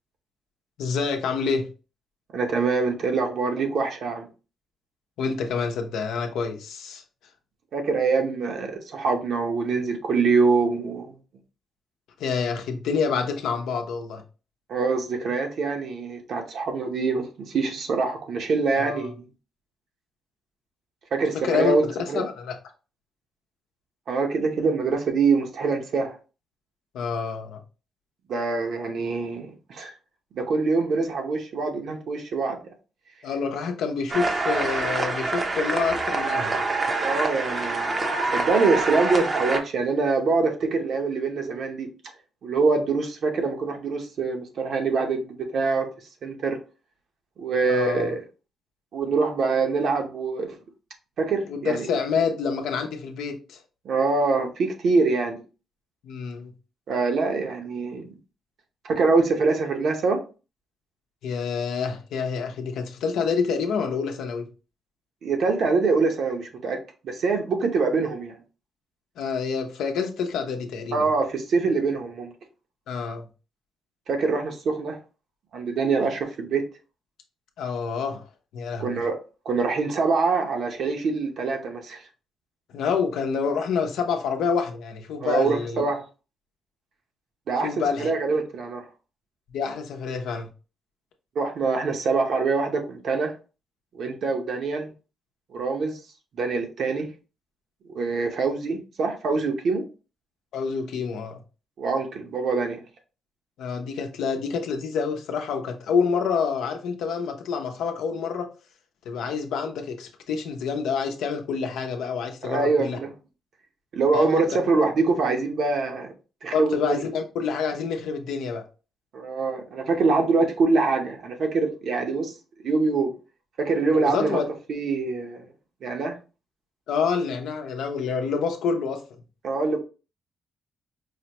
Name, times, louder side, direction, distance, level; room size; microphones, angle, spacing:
voice 1, 0.8-1.7 5.2-7.0 12.2-14.2 18.8-19.1 21.4-22.6 26.9-27.6 33.2-36.6 47.7-48.1 51.5-53.6 56.0-56.5 61.2-64.5 69.2-71.1 72.9-73.3 77.6-78.2 78.5-79.0 82.7-85.8 87.6-88.1 89.5-90.5 100.5-101.4 103.6-108.5 109.0-113.0 114.1-114.4 116.5-118.6 123.9-124.5 126.9-129.0, left 5 dB, 80° left, 0.7 m, -27 dB
voice 2, 2.3-4.3 7.7-11.1 14.7-19.2 21.1-22.3 24.1-26.2 28.3-29.9 30.3-32.6 37.0-41.9 42.4-45.9 46.2-46.6 47.4-48.2 48.9-50.6 51.2-51.9 53.8-55.4 56.9-58.1 58.8-60.2 65.2-66.8 67.0-68.4 70.9-72.3 74.1-75.0 75.5-76.6 78.8-79.2 79.4-82.0 85.2-86.0 87.5-87.7 88.0-88.9 91.3-93.3 93.9-94.9 95.5-96.0 96.3-97.1 97.9-99.8 101.8-102.8 112.4-113.1 113.9-116.1 116.4-117.0 119.1-122.3 122.6-123.1 123.6-124.4 124.7-125.5 125.8-126.1 129.4-129.8, right 4 dB, 65° right, 0.8 m, -24 dB
sound 1, 34.1-39.6, right 3 dB, 35° right, 0.6 m, -26 dB
4.9 x 2.1 x 2.9 m
cardioid pair, 90°, 0 cm